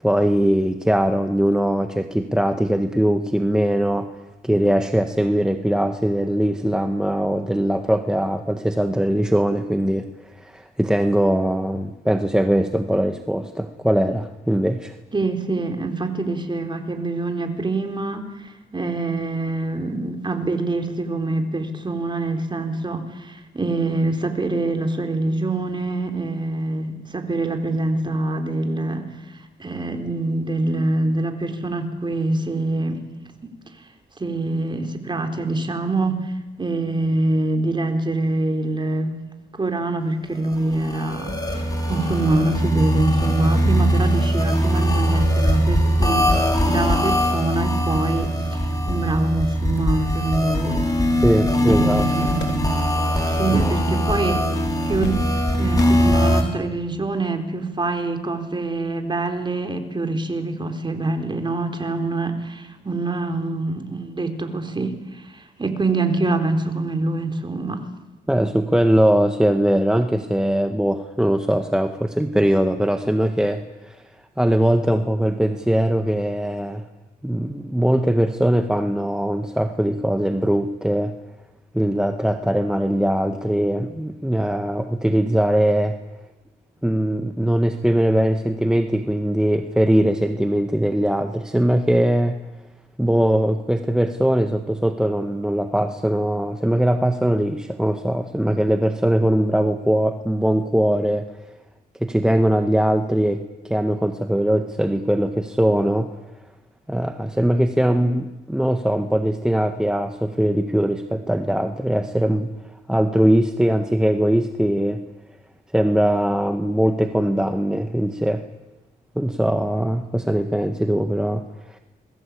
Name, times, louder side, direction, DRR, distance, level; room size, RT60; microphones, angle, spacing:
voice 1, 0.0-4.1 4.4-15.0 51.2-52.0 53.5-53.7 68.3-74.0 74.4-76.8 77.2-81.1 81.7-86.0 86.8-92.4 93.0-101.3 102.0-106.1 106.9-112.5 112.9-115.0 115.7-118.4 119.1-121.8, right 1 dB, 5° right, 6 dB, 1.6 m, -21 dB
voice 2, 15.1-29.1 29.6-33.1 33.4-33.5 34.2-36.3 36.6-39.2 39.6-46.4 46.6-51.1 51.7-52.6 53.3-65.0 65.3-67.9, right 2 dB, 25° right, 6 dB, 3.9 m, -25 dB
sound 1, 40.4-56.4, equal, 20° left, 6.1 m, -21 dB
sound 2, 49.6-53.2 53.5-54.2 54.5-56.6 57.3-57.4 58.7-58.9, left 4 dB, 90° left, 4.6 m, -37 dB
28.0 x 21.5 x 8.6 m, 1.1 s
cardioid pair, 90°, 17 cm